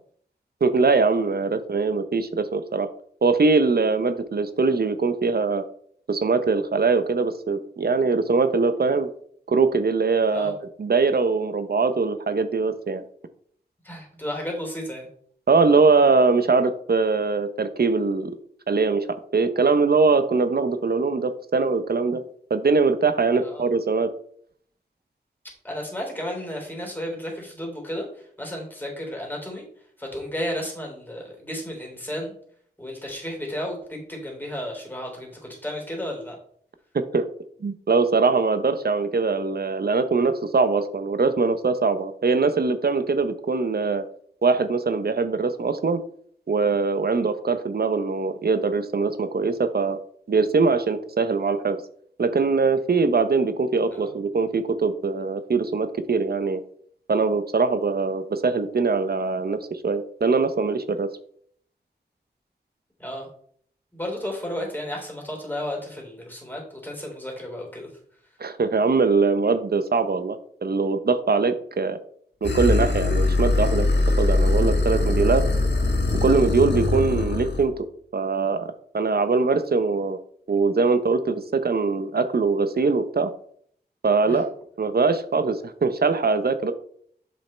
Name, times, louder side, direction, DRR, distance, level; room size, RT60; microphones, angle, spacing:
voice 1, 0.6-2.9 3.2-5.6 6.1-9.1 9.5-13.0 15.5-18.3 18.7-19.1 19.3-22.2 22.5-24.1 36.9-37.3 37.6-44.0 44.4-46.0 46.5-50.0 50.3-51.8 52.2-56.6 57.1-61.1 68.4-72.0 72.4-73.9 74.2-75.4 76.2-77.9 78.1-80.2 80.5-83.3 84.0-86.7, right 4 dB, 60° right, 11 dB, 0.7 m, -22 dB
voice 2, 13.8-15.1 23.4-23.6 25.6-28.1 28.4-29.6 30.0-32.3 32.8-36.4 53.9-54.1 63.0-63.3 63.9-67.9 84.3-84.4, equal, 10° left, -1 dB, 3.5 m, -33 dB
sound 1, 72.4-77.7, left 3 dB, 75° left, 1.4 m, -22 dB
7.5 x 5.5 x 4.4 m, 0.62 s
wide cardioid pair, 70°, 18 cm